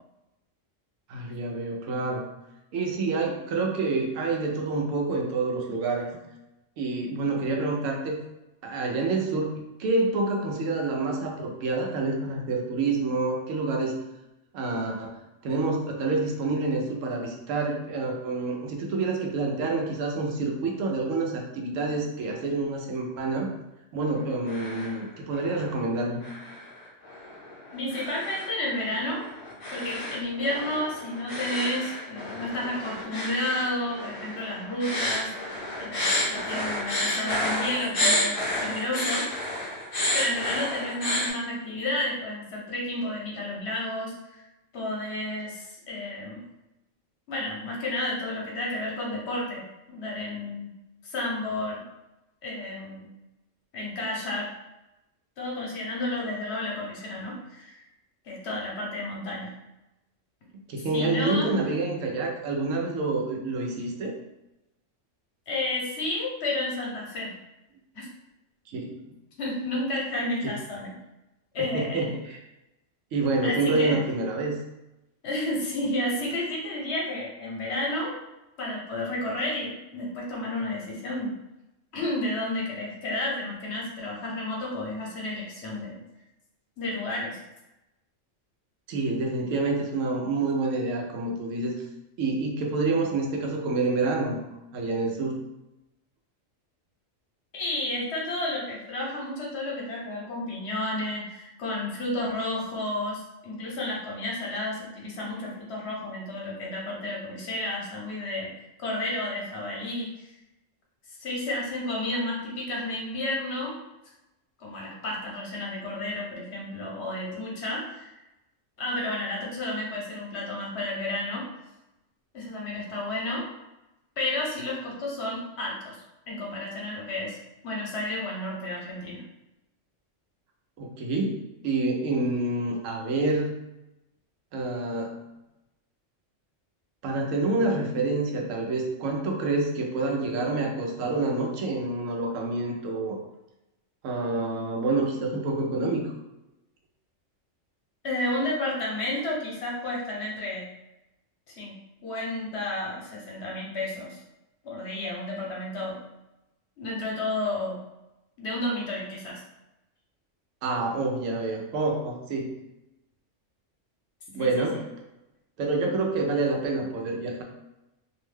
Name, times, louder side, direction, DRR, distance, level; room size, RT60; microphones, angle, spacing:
voice 1, 1.1-2.3 2.7-6.1 6.8-8.2 8.6-9.5 9.8-13.9 14.5-23.5 23.9-26.2 60.7-64.1 68.7-68.9 70.4-70.5 71.6-72.4 73.1-74.6 88.9-91.8 92.2-94.4 94.7-95.4 130.8-133.5 134.5-135.2 137.0-143.2 144.0-146.1 160.6-162.5 164.3-164.8 165.6-167.4, right 3 dB, 85° right, 0 dB, 0.9 m, -27 dB
sound 1, 24.2-25.0 25.3-25.8 26.2-41.3, left 1 dB, 35° left, 0.6 m, -31 dB
voice 2, 27.7-29.2 29.7-35.3 35.8-39.7 40.1-44.4 44.7-46.4 47.3-49.6 49.9-50.7 51.0-51.8 52.4-53.1 53.7-54.5 55.4-57.9 58.2-59.5 60.9-61.5 65.5-67.3 67.9-68.1 69.4-70.9 71.5-72.0 73.4-74.0 75.2-78.1 78.6-81.3 81.9-86.0 86.8-87.4 97.5-108.5 108.8-110.3 111.2-113.8 114.6-118.1 118.8-121.5 122.3-123.5 124.2-126.0 126.3-127.4 127.6-129.2 148.0-150.7 151.5-151.7 152.0-154.2 154.6-156.0 156.8-157.8 158.4-159.4 164.4-164.5, left 1 dB, 60° left, -3 dB, 1.0 m, -31 dB
2.6 x 2.1 x 3.1 m, 0.96 s
omnidirectional pair, 1.3 m